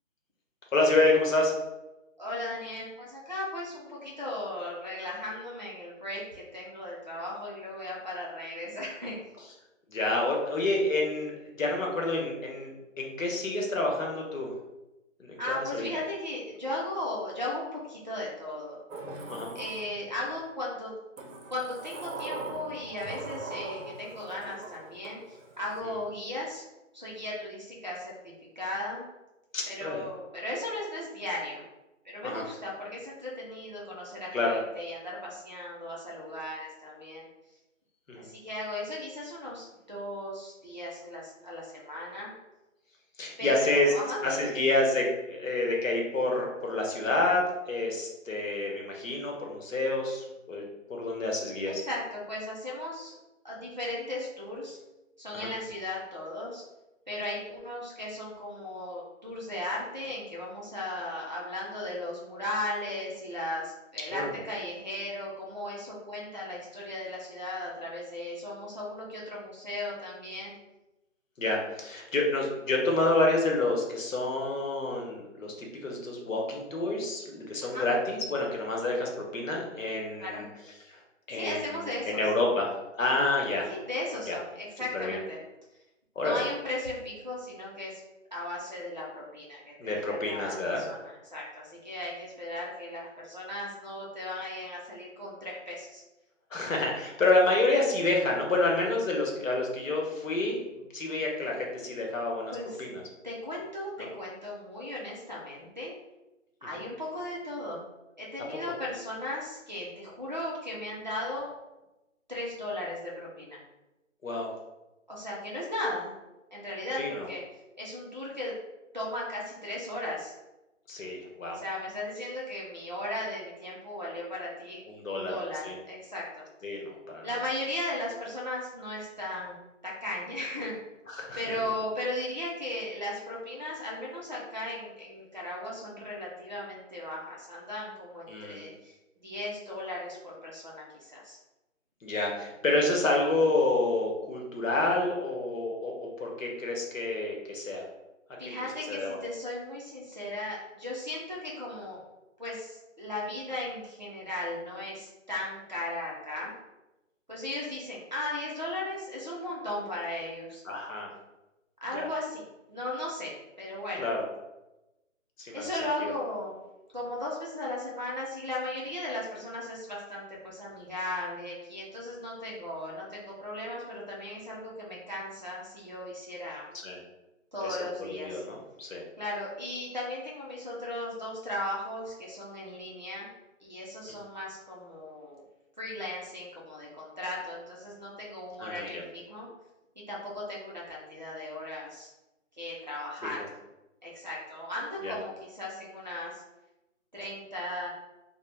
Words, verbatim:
Hola, Sibel, ¿cómo estás? Hola Daniel, pues acá pues un poquito relajándome en el break que tengo del trabajo y luego ya para regresar. Ya, o- oye, en, ya no me acuerdo, en, en, ¿en qué sigues trabajando tú? ¿En qué Ah, andas pues ahorita? fíjate que yo hago, yo hago un poquito de todo. Ajá. Eh, hago cuando, cuando tengo tiempo y a veces eh, que tengo ganas también, hago Mm, guías, soy guía turística certificada. órale. Pero, pero eso no es, no es diario. Pero me Ajá, gusta porque es entretenido conocer a claro. gente y andar paseando, vas a lugares también. Ujú. Así que hago eso quizás unos dos días a la, a la semana. ¿Y Pero, haces, ajá. haces guías de, eh, de que ahí por, por la ciudad, este, me imagino, por museos, por, por dónde haces guías? Exacto, pues hacemos ah, diferentes tours, son en Ajá, la ciudad todos, pero hay unos que son como tours de arte en que vamos a, hablando de los murales y las, el arte órale. callejero, cómo eso cuenta la historia de la ciudad a través de eso. Vamos a uno que otro museo también. Ya. Yo, nos- yo he tomado varios de los que son los típicos de estos walking tours, que son Ajá, gratis, bueno, que nomás le dejas propina claro. en, Sí, hacemos en, de en esos. Europa. Ah, ya, Sí, de oh, esos ya, son, súper bien. exactamente. No hay Órale, un precio fijo, sino que es a base de la propina que te de deja propinas, cada ¿verdad? persona. Exacto. Así que hay que esperar que las personas no te vayan a salir con tres pesos. Pero la mayoría sí deja, ¿no? Bueno, al menos de los que- a los que yo fui, sí veía que la gente sí dejaba buenas Pues propinas, te cuento, te ¿no? cuento muy honestamente, Ujú. hay un poco de todo. He ¿A tenido poco? personas que te juro que me han dado tres dólares de propina. Wow. O sea, que no es nada, en realidad, Sí, no. porque es un tour que toma casi tres horas. Sí, O wow. sea, me estás diciendo que mi hora de mi tiempo valió para ti Un un dólar, dólar. sí. Exacto. Sí, no, para La nada. mayoría de las personas no es tan tacaña, pero, pero diría que las propinas, al menos acá en, en Nicaragua, son relativamente bajas. Andan como Mm. entre diez dólares por persona, quizás. Ya, pero ¿eso es algo cultural o, o, o por qué crees que, que sea? ¿A qué crees que Fíjate se que si deba? te soy muy sincera, yo siento que como pues la vida en general no es tan cara acá, pues ellos dicen, ah, diez dólares es un montón para ellos. Ajá, Algo ya, así. No, no sé, pero bueno. claro, sí me hace Eso lo sentido. hago como dos veces a la semana. Sí, la mayoría de las personas es bastante pues amigable aquí, entonces no tengo, no tengo problemas, pero también es algo que me cansa si yo hiciera Sí, todos eso de los por vida, días. ¿no? Sí. Claro, y también tengo mis otros dos trabajos que son en línea y esos Ujú. son más como freelancing, como de contrato, entonces no tengo un Ah, horario ya, fijo y tampoco tengo una cantidad de horas que trabajar. fijo, Exacto, ando ya. como quizás en unas treinta.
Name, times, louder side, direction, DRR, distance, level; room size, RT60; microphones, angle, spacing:
voice 1, 0.7-1.5 9.9-14.5 15.2-15.8 19.3-19.5 29.5-30.0 32.2-32.4 34.3-34.6 38.1-38.3 43.2-43.9 44.2-50.6 50.9-51.8 55.3-55.5 64.1-64.3 71.4-80.5 80.9-81.0 81.3-82.7 83.0-83.7 84.3-84.4 84.9-85.2 86.2-86.4 89.8-90.8 96.5-103.0 104.0-104.1 114.2-114.5 117.0-117.3 120.9-121.6 124.9-125.3 125.6-125.7 126.6-127.3 131.1-131.6 138.3-138.6 142.0-147.8 148.8-149.2 160.6-161.2 161.9-162.1 164.0-164.2 165.4-165.7 166.0-166.1 176.7-177.0 177.6-179.0 184.1-184.2 188.6-189.0 193.2-193.4 195.0-195.1, left 2 dB, 85° left, 0 dB, 0.8 m, -29 dB
voice 2, 2.2-9.2 15.4-18.8 19.5-20.9 21.5-26.6 26.9-28.1 28.6-29.1 29.7-31.6 32.0-37.3 38.2-42.3 43.4-44.5 51.7-53.1 53.4-54.8 55.2-56.6 57.1-70.5 77.6-77.9 80.2-80.4 81.3-82.2 83.7-85.4 86.2-88.0 88.3-96.0 102.5-102.8 103.2-105.9 106.6-107.8 108.2-111.5 112.3-113.6 115.1-116.1 116.5-117.4 117.8-118.5 118.9-120.3 121.5-124.8 125.1-126.4 127.2-129.6 129.8-130.8 131.4-138.9 139.2-141.4 148.4-152.0 152.4-156.5 157.3-160.6 161.8-164.1 165.5-166.6 166.9-176.6 177.5-178.4 179.2-183.3 183.6-185.4 185.8-189.5 190.1-192.1 192.6-193.5 194.0-196.4 197.1-197.9, left 1 dB, 35° right, -6 dB, 0.5 m, -36 dB
Sliding door, 18.9-20.4 21.2-25.8, right 3 dB, 90° right, 0.6 m, -41 dB
2.0 x 2.0 x 3.2 m, 0.99 s
figure-of-eight pair, 170°, 38 cm